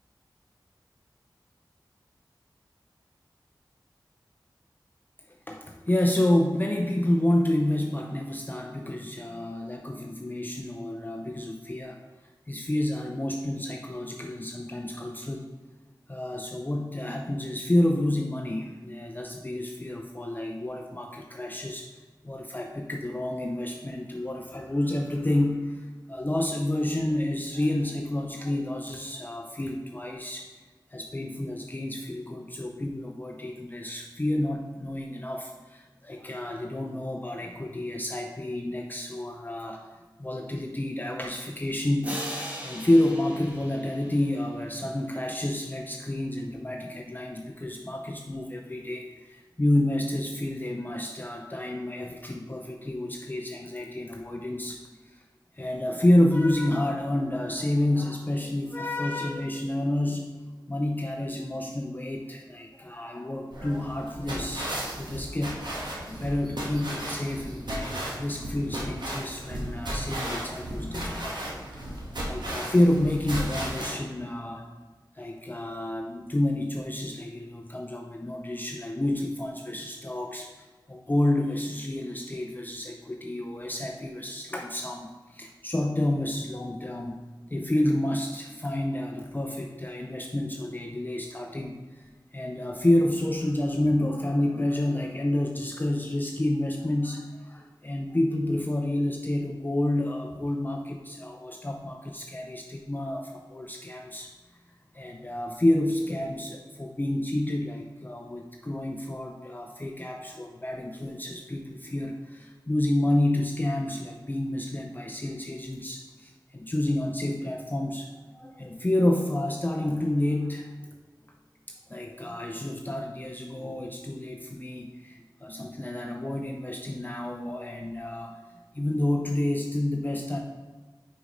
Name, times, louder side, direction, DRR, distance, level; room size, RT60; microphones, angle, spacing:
voice 1, 5.3-12.0 12.5-15.5 16.1-21.9 22.2-30.5 30.9-39.9 40.2-42.2 42.6-54.8 55.1-55.2 55.5-60.3 60.7-65.6 66.0-71.5 71.8-74.6 75.1-87.2 87.5-92.0 92.3-104.3 104.9-118.1 118.3-120.7 121.7-128.4 128.7-130.4, left 1 dB, 25° left, 2 dB, 0.5 m, -29 dB
sound 1, 42.0-44.7, equal, 20° right, 1.4 m, -38 dB
sound 2, 63.5-73.9, right 1 dB, 65° right, 1.6 m, -35 dB
5.1 x 5.1 x 4.9 m, 1.3 s
wide cardioid pair, 65°, 8 cm